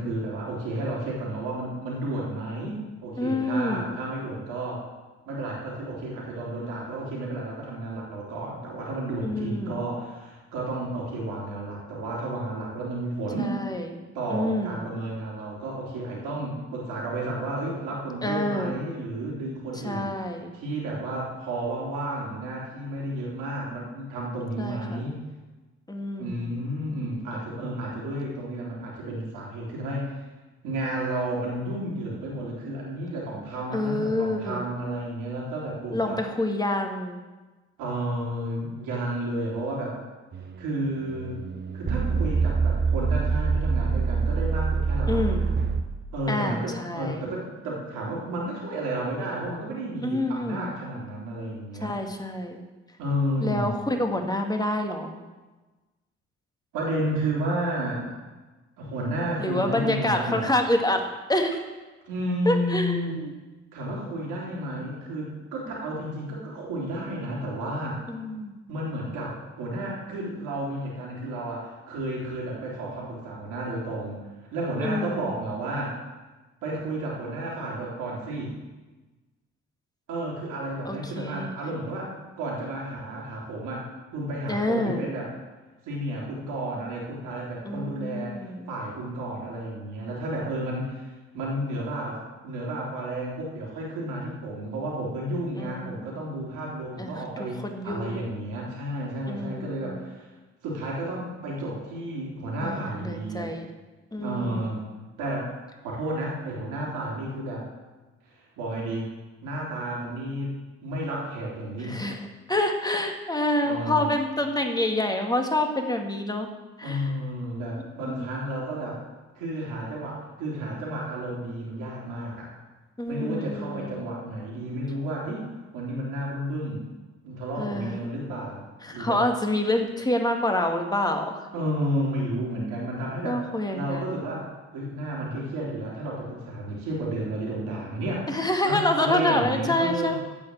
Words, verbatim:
คือแบบว่าโอเคให้เราเช็กก่อนเนาะว่ามันมันด่วนไหมโอเคอืถ้ามถ้าไม่ด่วนก็ไม่เป็นไรก็คือโอเคอาจจะโดนโดนด่าก็โอเคไม่เป็นไรเราก็ทำงานหลักเราก่อนแต่ว่าถ้ามันด่วนอืจริงๆก็มก็ต้องโอเควางงานหลักแต่ว่าถ้าวางงานหลักแล้วมันมีผลใช่ต่ออืมการประเมินงานเราก็โอเคอาจจะต้องปรึกษากับบริษัทว่าเอ้ยรับคนอ่เพิ่มไหมาหรือดึงคนใชอื่นที่แบบว่าพอว่างๆหรือหน้าที่ไม่ได้เยอะมากมาทำตรงนี้ใช่ไหม ค่ะอืมอืมอืมอาจจะเอออาจจะด้วยตรงนี้แหละมันอาจจะเป็นสาเหตุที่ทำให้งานเรามันยุ่งเหยิงไปหมดเลยคืออันนี้ก็ต้องทำเอันนั้นก็ต้องอ ทำอะไรอย่างเงี้ยแล้วก็แบบบวกกับ ลองไปคุยยังเออยังเลยอะเพราะว่าแบบคือคือถ้าคุยกับแบบคนข้างๆที่ทำงานด้วยกันก็ได้มากสุดแค่ระอืมบายงานเอออ่าแต่มันก็ใช่เออแต่ก็แต่ถามว่ามันก็ช่วยอะไรเราไม่ได้เพราะมันก็ไม่ได้มีอือำนาจขมนาดนั้นอะไรอย่างเงี้ยใช่ใช่เอแล้วอคุยกับหัวหน้าไม่ได้เหรอประเด็นคือว่าหัวหน้าคุยได้หรือว่าบรรยากาไหม ศค่อนข้างอึดอัด อืมถามว่าคุยได้ไหมคือก็ถ้าเอาจริงๆก็ก็คุยได้นะแต่ว่าอืมมันเหมือนกับหัวหน้าคือเรามีเหตุการณ์หนึงคือเราอ่ะเคยเคยแบบไปขอคำปรึกษาหัวหน้าโดยตรงแล้วหัวหอืน้าก็บอกมมาว่าไปคุยกับหัวหน้าฝ่ายเธอก่อนสิเออคืออะไรประมาณเนี้ยโอเคคือแบบอ่ะอารมณ์เหมือนกับว่าก่อนจะมาหาหาผมอ่ะคุณไปหาอ่คนที่เป็นาแบบซีเนียร์คุณก่อนอะไรคุณอะไรแบบอืคนดูแลฝ่ายมคุณก่อนอะไรอย่างเงี้ยแล้วถ้าแบบเออมัน มันเหนือบ่าเหนือบ่าฟ้าแรงปุ๊บเดี๋ยวค่อยขึ้นมาที่ผมเพราะว่าผมก็ยุ่งอืงานผมก็ต้องมดูภาพรวมผมอ่าต้องออกไปทุกคนยุ่อะไรงอย่างเงี้ยใช่ใช่อืใช่ก็เลยแบบมสุดท้ายก็ต้องไปจบที่หัวหน้าโอ้ฝ่ายอยู่ดีเหนื่อยใจอืเออมแต่ขอโทษนะไอหัวหน้าฝ่ายนี่คือแบบบอกไงดีหน้าตามันนี่ไม่รับแขกอย่างยิ่งเออเอพอเป็นอ ตำแหน่งใหญ่ๆเพราะชอบเป็นแบบนี้เนาะเออแบบบางครั้งเราก็แบบคือหาจังหวะคือหาจังหวะอารมณ์ดีมันยากมากอ่ะอืไม่รู้ว่าจะเข้าไปจังหมวะไหนดีไม่รู้ว่าเอ้ยวันนี้มันหน้าบึ้งบึ้งมันทะเลาะเกับเมียมันหออรือเปล่าหรือแบบเขาอาจจะมีเรื่องเครียดมากกว่าเราหรือเปล่าเออไม่รู้เหมือนกันมันทำให้แบบก็คุยอย่างเรานั้น ก็รู้สึกว่าเฮ้ยหน้ามันเครียดๆอีกแล้วถ้าเราไปปรึกษามันจะเครียดกว่าเดิมเราจะโดนด่าไหมเนี่ยอะ เราจะอะไรอทำแบบนั้นใช่ย่างเงี้ยเออใช่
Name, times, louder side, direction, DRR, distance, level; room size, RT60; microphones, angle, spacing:
voice 1, 0.0-4.9 5.3-13.6 14.1-25.2 26.2-30.2 30.6-36.2 37.8-40.0 40.6-41.4 41.7-45.5 46.1-51.9 53.0-53.8 56.7-58.1 58.8-60.6 62.1-63.2 63.7-68.0 68.7-74.2 74.5-75.9 76.6-78.5 80.1-85.3 85.8-100.3 100.6-103.5 104.2-104.8 105.2-105.5 105.8-107.7 108.6-109.1 109.4-112.1 113.6-114.1 116.8-119.0 119.3-122.5 123.1-126.9 127.2-128.6 128.9-129.3 131.5-133.5 133.7-134.5 134.7-138.2 138.6-140.2, right 1 dB, 65° right, -4 dB, 3.2 m, -32 dB
voice 2, 3.2-3.9 9.2-9.8 13.4-13.9 14.3-14.8 18.2-18.7 19.8-20.5 24.6-25.0 25.9-26.4 33.7-34.6 35.9-37.2 45.1-45.5 46.3-47.3 50.0-50.7 51.8-52.6 53.4-55.2 59.4-61.6 62.5-63.3 68.1-68.6 74.8-75.3 80.8-81.5 84.5-85.0 87.7-88.7 95.6-96.0 97.0-97.1 97.6-98.2 99.3-100.0 102.6-103.7 104.1-104.7 111.8-116.5 116.8-117.1 118.1-118.3 123.0-124.0 127.6-127.9 128.8-131.4 133.2-134.0 138.3-140.2, left 1 dB, 10° left, 4 dB, 2.1 m, -27 dB
sound 1, 40.3-45.8, right 5 dB, 30° right, 1.2 m, -25 dB
11.0 x 8.6 x 7.9 m, 1.2 s
figure-of-eight pair, 40°, 34 cm